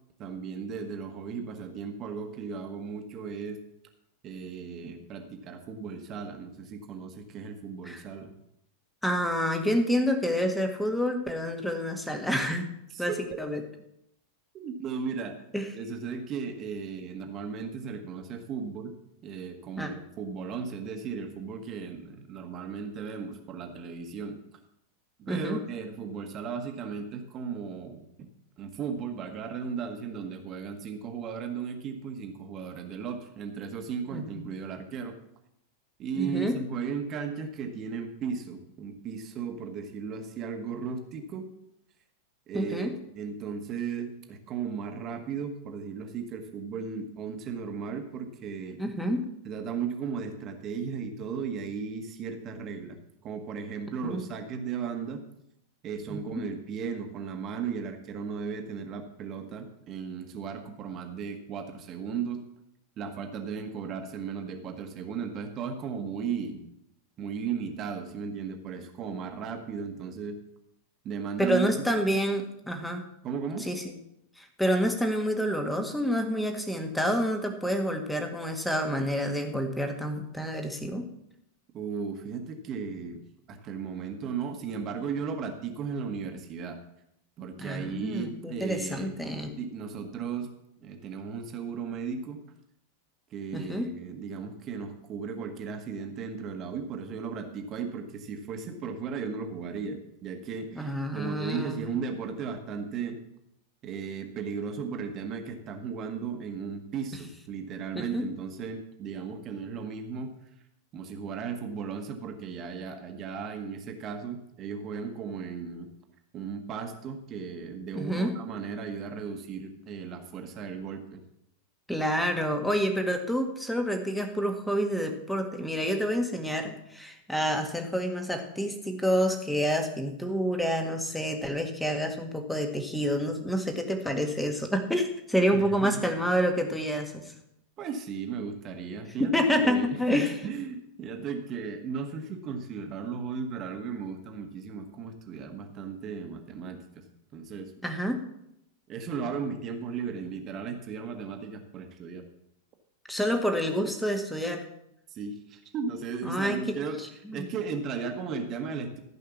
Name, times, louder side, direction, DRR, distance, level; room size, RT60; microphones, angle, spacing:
voice 1, 0.2-3.6 4.2-8.3 12.9-13.4 14.5-15.4 15.7-19.0 19.2-24.4 25.2-28.3 28.6-35.2 36.0-41.5 42.5-42.9 43.2-48.8 49.5-55.2 55.8-62.4 63.0-66.6 67.2-70.4 71.0-71.9 73.2-73.7 81.7-83.2 83.5-86.8 87.4-89.1 89.6-90.5 90.8-92.4 93.3-103.2 103.8-110.3 110.9-115.9 116.3-121.2 135.5-136.0 137.8-147.0 147.3-147.7 148.9-152.3 155.1-157.0 157.3-159.0, right 6 dB, 30° right, 5 dB, 1.8 m, -36 dB
voice 2, 9.0-12.7 13.0-13.6 15.5-15.7 19.8-19.9 25.3-25.6 34.1-34.4 36.2-36.6 42.5-42.9 48.8-49.2 54.0-54.2 56.1-56.2 71.4-73.0 73.6-73.9 74.4-81.0 87.6-89.5 93.5-93.9 100.8-101.9 108.0-108.2 117.9-118.3 121.9-137.3 139.2-140.3 147.8-148.2 153.1-154.6 156.2-157.5, equal, 5° left, 4 dB, 1.8 m, -28 dB
15.0 x 5.6 x 7.2 m, 0.80 s
figure-of-eight pair, 90°, 0 cm